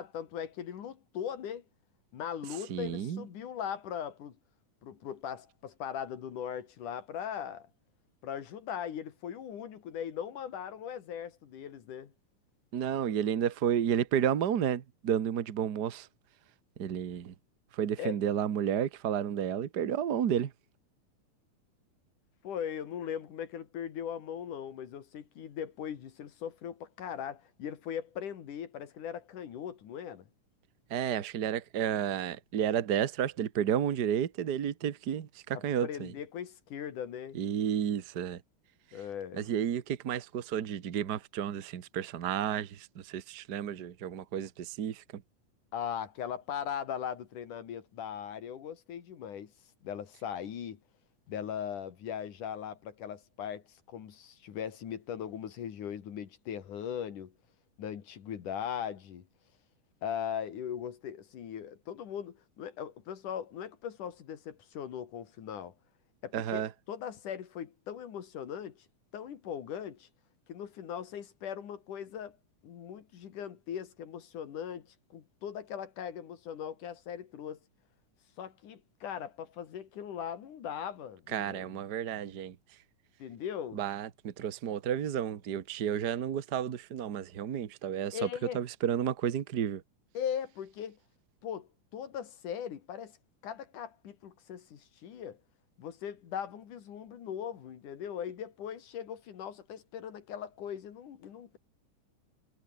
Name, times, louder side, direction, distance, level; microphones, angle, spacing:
voice 1, 0.0-1.7 2.1-4.4 4.8-7.7 8.2-12.1 18.0-18.2 22.4-30.3 35.5-37.4 38.9-39.5 45.7-49.5 49.8-50.8 51.3-57.3 57.8-59.3 60.0-65.7 66.2-68.9 69.1-70.1 70.5-72.4 72.6-77.6 78.4-81.8 83.2-83.8 88.1-88.7 90.1-91.0 91.4-93.1 93.4-95.4 95.8-101.6, left 8 dB, 70° left, 3.6 m, -39 dB
voice 2, 2.7-3.2 12.7-16.1 16.8-17.3 17.7-20.5 30.9-36.1 37.3-38.4 39.4-45.0 66.3-66.7 81.3-82.5 83.7-88.3 88.5-89.8, right 9 dB, 70° right, 0.9 m, -31 dB
omnidirectional pair, 3.8 m